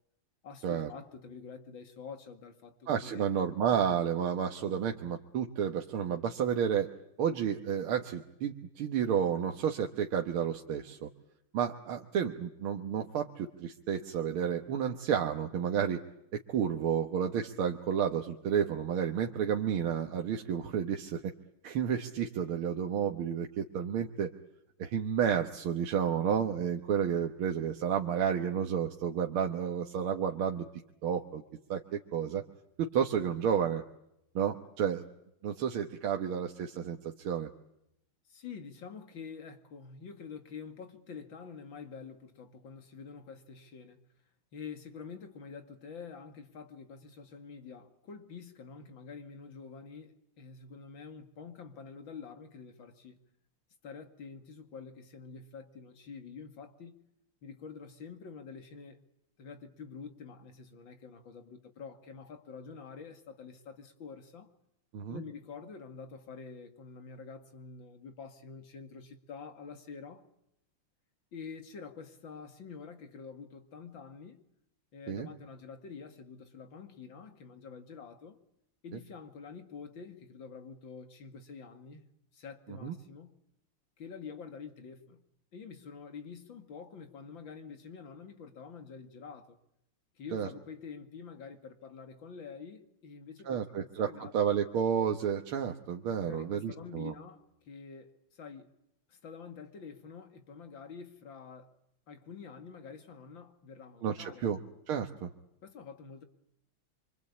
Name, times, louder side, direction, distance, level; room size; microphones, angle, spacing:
voice 1, 0.4-3.4 38.3-44.0 44.5-53.2 53.8-57.0 57.4-59.0 59.4-64.5 65.1-70.2 71.3-74.4 74.9-78.4 78.8-82.0 82.3-83.3 84.0-85.2 85.5-89.6 90.2-94.3 96.2-98.7 99.1-101.7 102.1-104.4 105.6-106.2, left 5 dB, 65° left, 2.9 m, -47 dB
voice 2, 2.9-6.9 7.2-11.1 11.5-16.0 16.3-21.3 21.6-24.3 24.8-30.7 31.0-31.4 31.7-32.4 32.8-33.8 34.4-35.1 35.4-37.5 64.9-65.2 75.1-75.3 82.8-82.9 90.3-90.5 93.5-97.1 104.0-104.6 104.9-105.3, right 8 dB, 75° right, 2.1 m, -31 dB
25.5 x 25.5 x 8.5 m
omnidirectional pair, 2.3 m